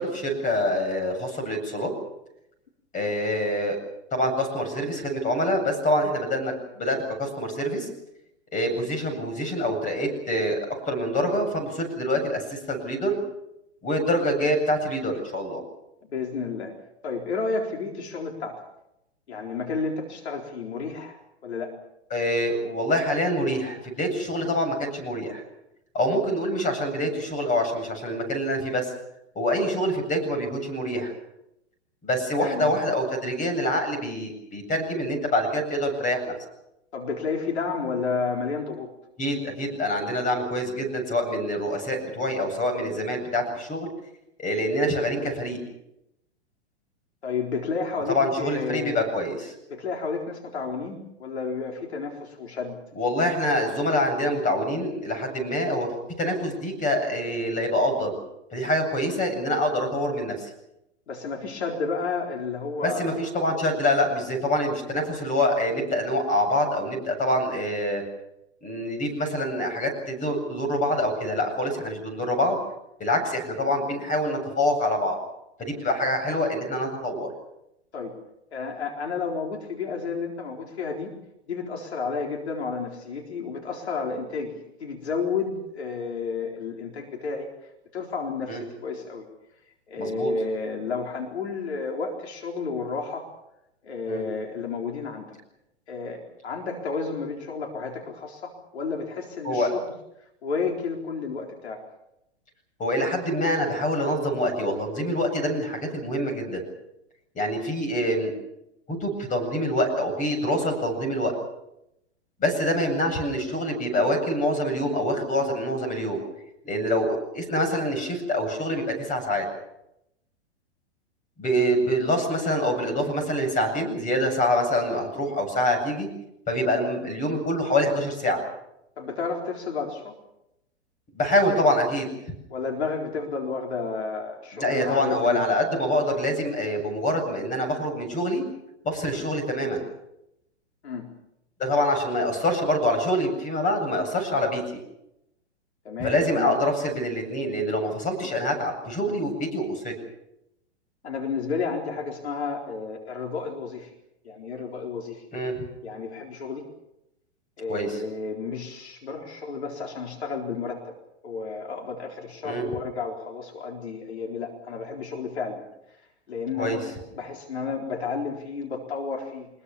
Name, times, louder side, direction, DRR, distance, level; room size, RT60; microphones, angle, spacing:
voice 1, 0.0-1.9 2.9-3.8 4.1-7.9 8.5-13.2 13.8-15.6 22.1-25.4 25.9-28.9 29.3-31.1 32.0-36.3 39.2-43.9 44.4-45.6 48.1-49.5 52.9-55.9 56.2-58.1 58.5-60.5 62.8-68.0 68.6-72.6 73.0-75.2 75.6-77.3 88.5-88.6 90.0-90.3 94.1-94.2 99.4-99.7 102.8-106.6 107.3-108.3 108.9-111.3 112.4-116.2 116.6-119.5 121.4-126.1 126.5-128.4 131.1-132.1 134.5-138.4 138.8-139.8 141.6-144.8 146.0-149.9 155.3-155.6 157.7-158.0 162.4-162.7 166.6-166.8, left 1 dB, 20° left, 5 dB, 7.9 m, -25 dB
voice 2, 16.1-16.7 17.0-18.6 19.3-21.7 32.4-32.7 36.9-38.9 47.2-49.0 49.7-52.8 61.1-63.1 77.9-78.2 78.5-81.1 81.5-87.5 87.9-89.3 89.9-93.3 93.8-95.3 95.9-99.8 100.4-101.8 129.0-130.2 132.5-135.5 140.8-141.1 145.8-146.5 148.2-148.3 151.0-153.9 154.2-155.2 155.8-156.6 157.6-161.0 161.2-165.6 165.9-166.0 166.3-166.8 167.1-169.5, left 4 dB, 70° left, 2 dB, 4.3 m, -31 dB
25.5 x 21.5 x 7.2 m, 0.85 s
hypercardioid pair, 115°, 34 cm